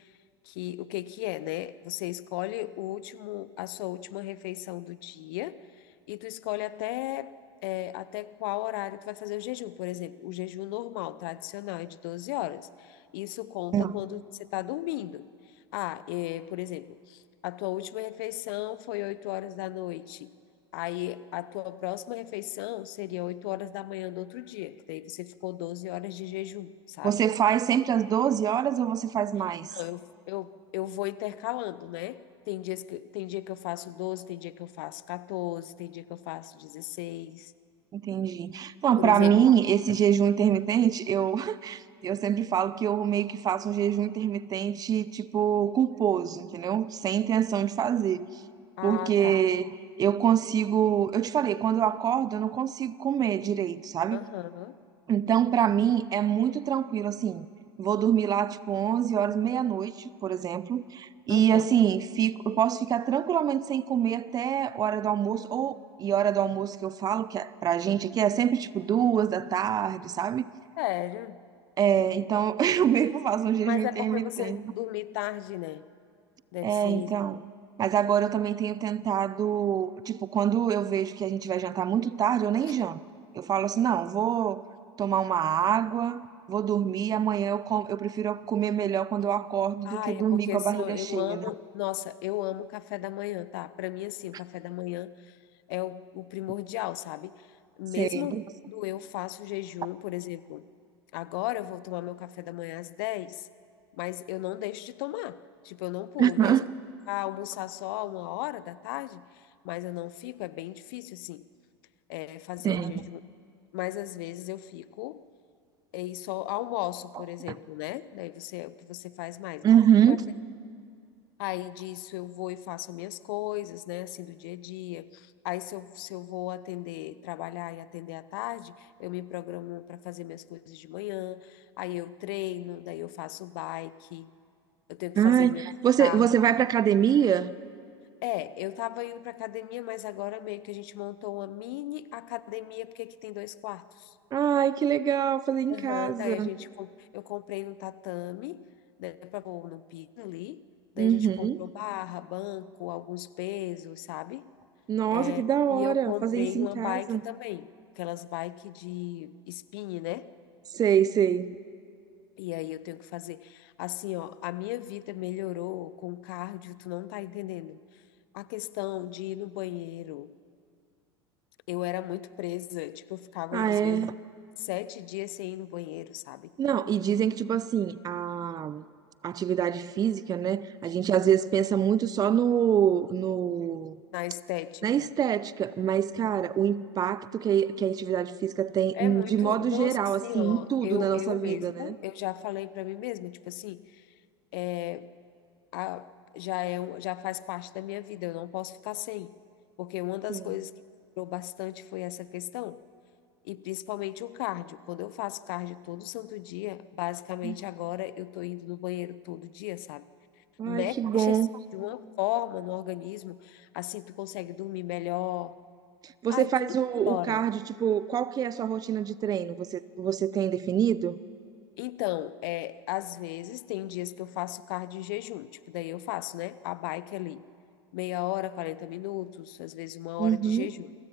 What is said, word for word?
que o que que é, né? Você escolhe o último, a sua última refeição do dia e tu escolhe até, é, até qual horário tu vai fazer o jejum. Por exemplo, o jejum normal, tradicional, é de doze horas. Isso conta quando você está dormindo. Ah, é, por exemplo, a tua última refeição foi oito horas da noite. Aí a tua próxima refeição seria oito horas da manhã do outro dia, que daí você ficou doze horas de jejum, sabe? Você faz sempre às doze horas ou você faz Não, mais? eu, eu, eu vou intercalando, né? Tem dias que, tem dia que eu faço doze, tem dia que eu faço quatorze, tem dia que eu faço dezesseis. Entendi. Não, Por para exemplo, mim, esse jejum intermitente, eu, eu sempre falo que eu meio que faço um jejum intermitente, tipo, culposo, entendeu? Sem intenção de fazer. ah, tá. Porque eu consigo, eu te falei, quando eu acordo, eu não consigo comer direito, sabe? Aham. Então, pra mim, é muito tranquilo, assim, vou dormir lá, tipo, onze horas, meia-noite, por exemplo, e, Aham. assim, fico, eu posso ficar tranquilamente sem comer até hora do almoço, ou, e hora do almoço que eu falo, que é, pra gente aqui é sempre, tipo, duas da tarde, sabe? Sério? É, então, eu meio que faço um jejum Mas é porque você intermitente. dormir tarde, né? Deve É, ser isso. então. Mas agora eu também tenho tentado, tipo, quando eu vejo que a gente vai jantar muito tarde, eu nem janto. Eu falo assim, não, vou tomar uma água, vou dormir, amanhã eu, com- eu prefiro comer melhor quando eu acordo do que Ai, é dormir porque com a assim, ó, barriga eu cheia, né? amo, nossa, eu amo café da manhã, tá? Pra mim, assim, o café da manhã é o, o primordial, sabe? Mesmo Sei. quando eu faço jejum, por exemplo, agora eu vou tomar meu café da manhã às dez, mas eu não deixo de tomar. Tipo, eu não pulo, mesmo que eu vá almoçar só uma hora da tarde, mas eu não fico, é bem difícil, assim, é, fazer o Sim. jejum. Mas às vezes eu fico. E só almoço, por exemplo, né? Daí você, o que você faz mais. Uhum. Mas aí disso eu vou e faço minhas coisas, né? Assim, do dia a dia. Aí se eu, se eu vou atender, trabalhar e atender à tarde, eu me programo para fazer minhas coisas de manhã. Aí eu treino, daí eu faço bike. Eu tenho que fazer Ai, minhas você, você vai pra carnes. academia? É, eu tava indo pra academia, mas agora meio que a gente montou uma mini academia, porque aqui tem dois quartos. Ai, que legal, fazer em Aham, daí a casa. gente, com- eu comprei um tatame, né, pra pôr no piso ali. Daí a gente comprou Uhum. barra, banco, alguns pesos, sabe? Nossa, que É, da e eu hora, fazer isso comprei em uma bike casa. também, aquelas bike de spin, né? Sei, sei. E aí eu tenho que fazer. Assim, ó, a minha vida melhorou com cardio, tu não tá entendendo. A questão de ir no banheiro, eu era muito presa, tipo, eu ficava Ah, às vezes é? sete dias sem ir no banheiro, sabe? Não, e dizem que, tipo assim, a atividade física, né? A gente às vezes pensa muito só no, no, Na na estética. estética, mas, cara, o impacto que a, que a atividade física tem, É em- de muito, modo nossa, geral, assim, assim, em ó, tudo na eu, nossa eu vida, né? mesmo, eu já falei pra mim mesma, tipo assim, a- já é, um- já faz parte da minha vida, eu não posso ficar sem, porque uma das Sim. coisas que me lembrou bastante foi essa questão, e principalmente o cardio. Quando eu faço cardio todo santo dia, basicamente agora eu tô indo no banheiro todo dia, sabe? Ai, que Mexe bom. assim de uma forma no organismo, assim tu consegue dormir melhor. Você Ai, faz tudo o, o melhora. cardio, tipo, qual que é a sua rotina de treino? Você, você tem definido? Então, é, às vezes tem dias que eu faço cardio em jejum, tipo, daí eu faço, né? A bike ali, meia hora, quarenta minutos, às vezes uma hora de Uhum. jejum.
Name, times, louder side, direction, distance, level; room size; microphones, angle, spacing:
voice 1, 0.5-7.3 7.6-14.2 14.5-15.3 15.7-20.3 20.7-27.2 29.7-37.5 39.0-39.3 48.8-49.4 54.1-54.8 61.3-61.7 70.8-71.4 73.6-75.9 76.5-77.1 89.8-95.4 95.7-97.4 97.8-100.7 101.1-103.5 104.0-106.7 107.1-109.2 109.6-111.4 112.1-113.2 113.7-115.3 115.9-119.7 120.1-120.2 121.4-134.3 134.9-135.6 136.0-136.3 138.2-144.1 145.7-148.7 149.0-150.6 151.0-154.5 155.1-155.4 155.7-157.7 158.0-160.3 162.4-167.8 168.3-170.4 171.7-174.1 174.6-176.5 184.1-185.1 189.0-190.0 190.2-194.0 194.5-195.1 195.7-196.1 196.3-199.3 199.8-200.8 201.2-202.8 203.4-210.1 210.6-211.4 211.7-215.6 216.3-216.7 217.1-217.4 221.8-227.5 227.9-230.9, left 16 dB, 55° left, 0.7 m, -35 dB
voice 2, 27.0-29.7 37.9-48.2 48.8-49.7 50.0-54.2 55.1-57.5 57.8-70.4 71.8-74.6 76.6-77.4 77.8-83.0 83.3-84.6 85.0-91.4 98.0-98.4 106.2-106.7 112.6-113.1 117.5-117.6 119.6-120.2 135.2-137.5 144.3-146.5 151.0-151.6 154.9-157.2 160.7-161.6 173.5-174.1 176.6-178.8 179.2-184.0 184.8-192.0 200.3-200.5 207.4-207.5 210.6-211.5 216.0-221.2 230.2-230.7, right 9 dB, 30° right, 0.7 m, -25 dB
29.0 x 23.0 x 5.7 m
figure-of-eight pair, 85°, 14 cm